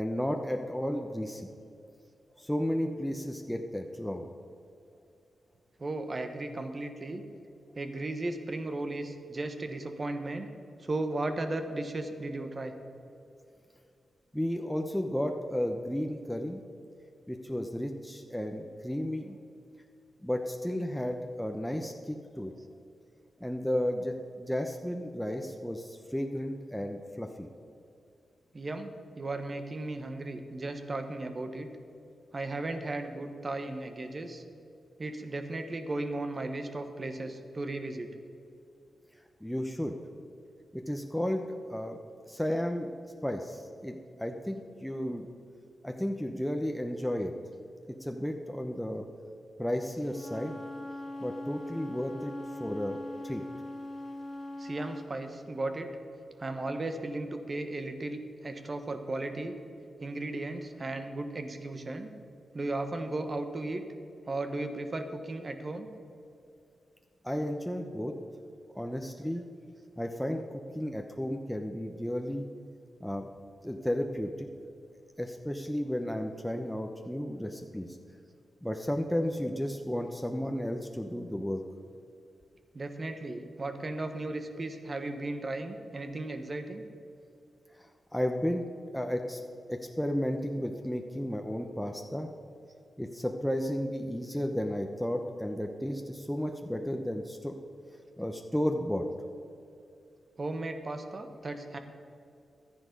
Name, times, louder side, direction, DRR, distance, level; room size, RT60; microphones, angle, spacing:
voice 1, 0.0-1.5 2.4-4.3 14.3-16.6 17.3-19.4 20.2-22.5 23.4-27.5 39.4-40.0 40.7-42.0 42.2-42.9 43.2-45.3 45.8-47.3 48.0-49.1 49.6-50.5 51.2-53.4 67.2-68.2 68.7-69.4 70.0-70.4 70.7-72.5 73.0-73.3 73.6-74.5 75.2-78.0 78.6-81.6 87.7-88.7 88.9-89.4 89.7-92.3 93.0-97.5 98.2-99.0, equal, 5° left, 3 dB, 0.9 m, -33 dB
voice 2, 5.8-7.2 7.7-10.5 10.8-12.7 28.5-31.7 32.3-34.4 35.0-38.1 54.6-55.9 56.4-59.6 60.0-62.1 62.5-63.8 64.3-65.9 82.7-86.8 100.4-101.8, right 2 dB, 40° right, 7 dB, 1.3 m, -35 dB
Wind instrument woodwind instrument, 50.0-55.1, left 1 dB, 30° left, 0.9 m, -41 dB
12.0 x 9.8 x 5.4 m, 2.6 s
cardioid pair, 55°, 0 cm